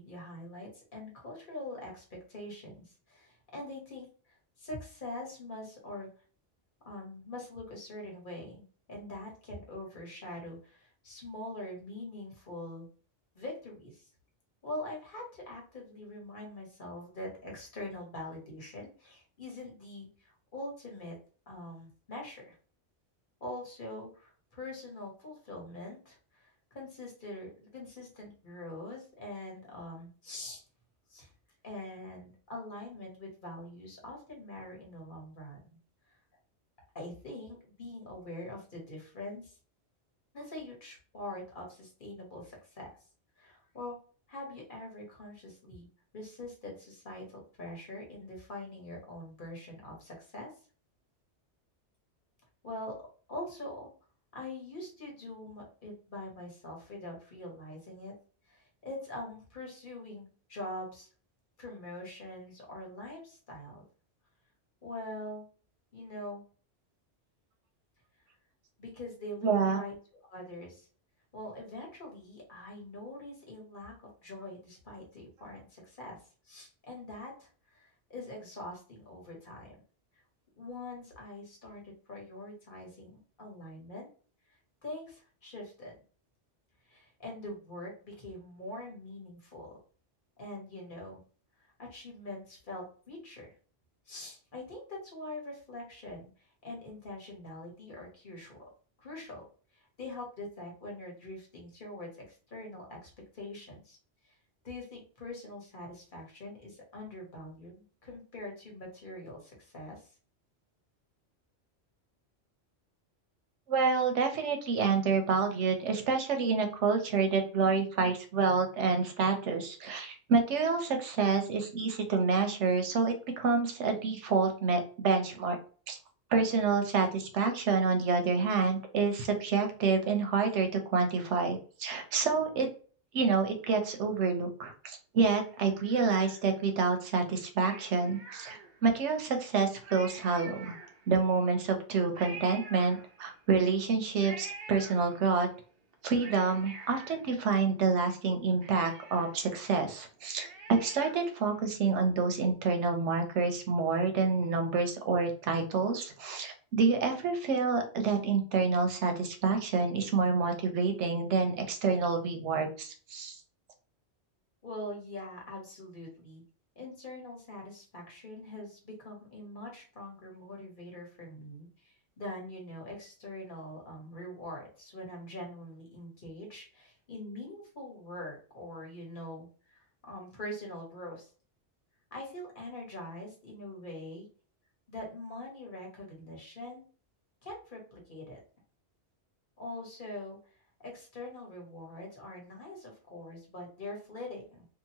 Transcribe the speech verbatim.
media highlights and cultural expectations, and they think success must or um, must look a certain way, and that can overshadow smaller, meaningful victories. Well, I've had to actively remind myself that external validation isn't the ultimate um, measure. Also, personal fulfillment, consistent consistent growth, and um, and alignment with values often matter in the long run. I think being aware of the difference is a huge part of sustainable success. Well, have you ever consciously resisted societal pressure in defining your own version of success? Well, also, I used to do m- it by myself without realizing it. It's um pursuing jobs, promotions, or lifestyle. Well, you know, because they look Yeah. right to others. Well, eventually, I noticed a lack of joy despite the apparent success, and that is exhausting over time. Once I started prioritizing alignment, things shifted and the work became more meaningful. And, you know, achievements felt richer. I think that's why reflection and intentionality are crucial. Crucial. They help detect when you're drifting towards external expectations. Do you think personal satisfaction is undervalued compared to material success? Well, definitely undervalued, especially in a culture that glorifies wealth and status. Material success is easy to measure, so it becomes a default me- benchmark. Personal satisfaction, on the other hand, is subjective and harder to quantify. So it, you know, it gets overlooked. Yet I realized that without satisfaction, material success feels hollow. The moments of true contentment, relationships, personal growth, freedom often define the lasting impact of success. I've started focusing on those internal markers more than numbers or titles. Do you ever feel that internal satisfaction is more motivating than external rewards? Well, yeah, absolutely. Internal satisfaction has become a much stronger motivator for me than, you know, external um, rewards when I'm genuinely engaged in meaningful work or, you know, um, personal growth. I feel energized in a way that money recognition can't replicate it. Also, external rewards are nice, of course, but they're fleeting.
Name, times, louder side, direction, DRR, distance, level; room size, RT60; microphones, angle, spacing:
voice 1, 0.0-6.1 6.8-12.9 13.3-14.1 14.6-21.2 21.5-22.6 23.4-30.6 31.1-31.3 31.6-35.8 36.9-39.6 40.3-42.9 43.4-44.0 44.3-45.9 46.1-50.5 52.6-53.0 53.3-53.9 54.3-58.2 58.5-61.1 61.6-63.8 64.8-65.5 65.9-66.4 68.8-69.9 70.3-70.9 71.3-76.2 76.4-79.7 80.6-84.1 84.5-85.9 86.9-89.8 90.4-91.2 91.6-93.5 94.1-98.6 99.0-99.4 99.7-104.0 104.2-104.3 104.6-110.1 164.6-166.4 166.7-181.3 182.1-184.3 184.9-186.8 187.4-188.4 189.6-194.6, left 1 dB, 50° left, -1 dB, 1.2 m, -44 dB
voice 2, 69.4-69.8 113.7-125.6 125.9-126.0 126.3-132.7 133.1-140.7 141.1-145.5 146.0-163.4, right 4 dB, 90° right, 6 dB, 1.0 m, -28 dB
Cat, 135.3-136.8 137.6-139.0 139.5-139.6 139.8-141.3 142.1-143.5 144.2-145.5 145.9-147.9 148.3-148.4 148.6-151.4 151.8-151.9, right 4 dB, 60° right, 0.9 m, -48 dB
2.8 x 2.5 x 2.7 m, 0.41 s
omnidirectional pair, 1.2 m